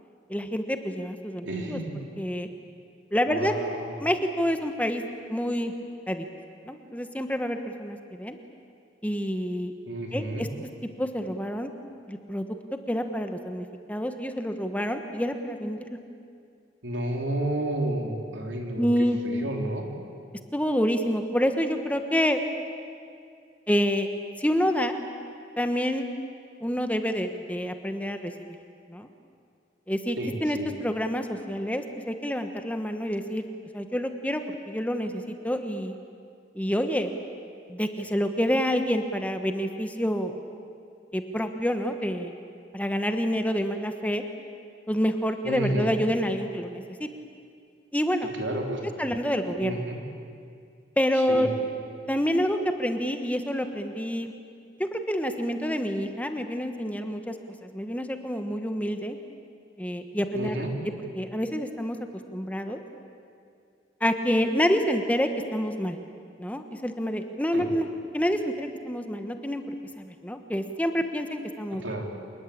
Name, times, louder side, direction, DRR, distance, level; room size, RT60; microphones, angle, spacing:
voice 1, 0.3-1.8 2.2-2.5 3.1-3.5 4.0-5.0 5.3-5.7 6.1-6.3 6.6-8.4 9.0-9.7 10.1-10.5 11.0-11.7 12.1-12.5 12.9-16.0 18.8-19.2 20.5-22.4 23.7-24.1 24.4-25.0 25.6-26.0 26.6-28.6 28.9-29.1 29.9-33.4 33.7-36.0 36.5-37.1 37.7-40.3 41.1-42.3 42.7-44.2 44.9-47.1 47.9-48.3 49.0-49.8 51.0-51.5 52.1-54.3 54.8-57.3 57.6-59.2 59.8-60.6 61.1-62.0 62.3-62.8 64.0-66.0 66.4-67.9 68.1-71.8, equal, 10° left, 6 dB, 1.3 m, -28 dB
voice 2, 1.5-1.9 3.3-3.9 9.9-10.4 16.8-18.9 19.2-19.8 30.2-30.7 45.4-45.9 48.4-48.8 49.6-50.0 51.3-51.5 60.3-60.7 67.5-67.7 71.8-72.1, right 1 dB, 85° right, 1 dB, 3.8 m, -30 dB
27.5 x 20.5 x 8.7 m, 2.3 s
head